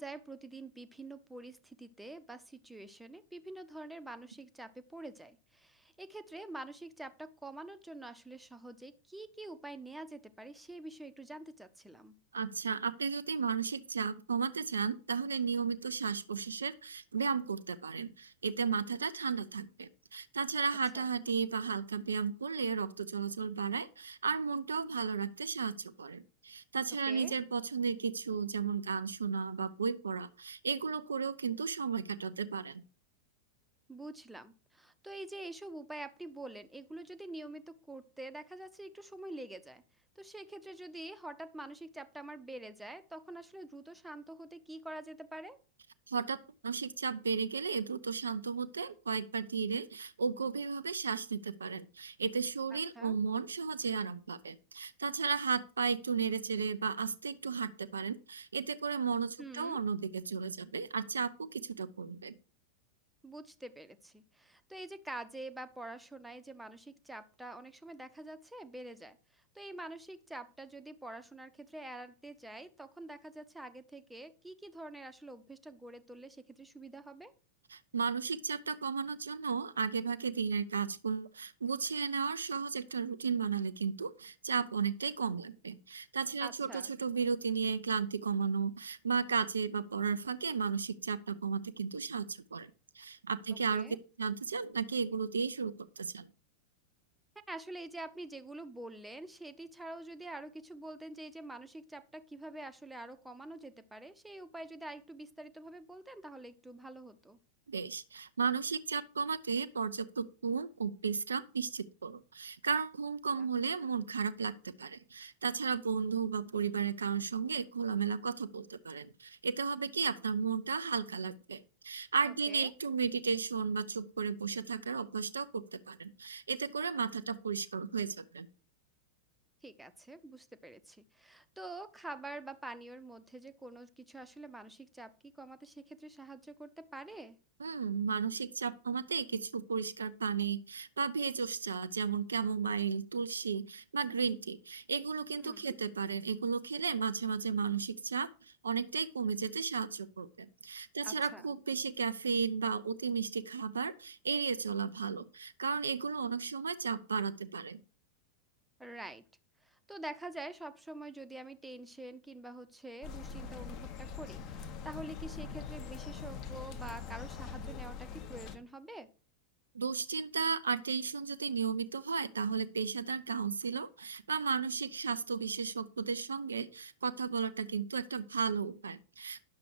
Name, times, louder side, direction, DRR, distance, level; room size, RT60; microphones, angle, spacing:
voice 1, 0.0-12.2 20.9-21.1 27.1-27.3 33.9-39.8 40.2-45.6 52.7-53.2 59.4-59.8 63.2-77.3 86.4-86.9 93.7-94.0 97.5-107.4 113.4-113.5 122.3-122.7 129.6-137.4 145.4-145.8 151.0-151.5 158.8-159.2 159.6-169.1, right 2 dB, 5° right, 11 dB, 0.8 m, -47 dB
voice 2, 12.3-32.8 46.1-46.4 46.6-62.3 77.7-93.9 94.2-96.3 107.7-128.5 137.6-148.3 148.6-157.8 169.7-179.4, right 5 dB, 70° right, 15 dB, 0.5 m, -34 dB
sound 1, 163.0-168.6, left 5 dB, 40° left, 1.2 m, -43 dB
10.5 x 6.8 x 4.7 m, 0.36 s
figure-of-eight pair, 90°, 0 cm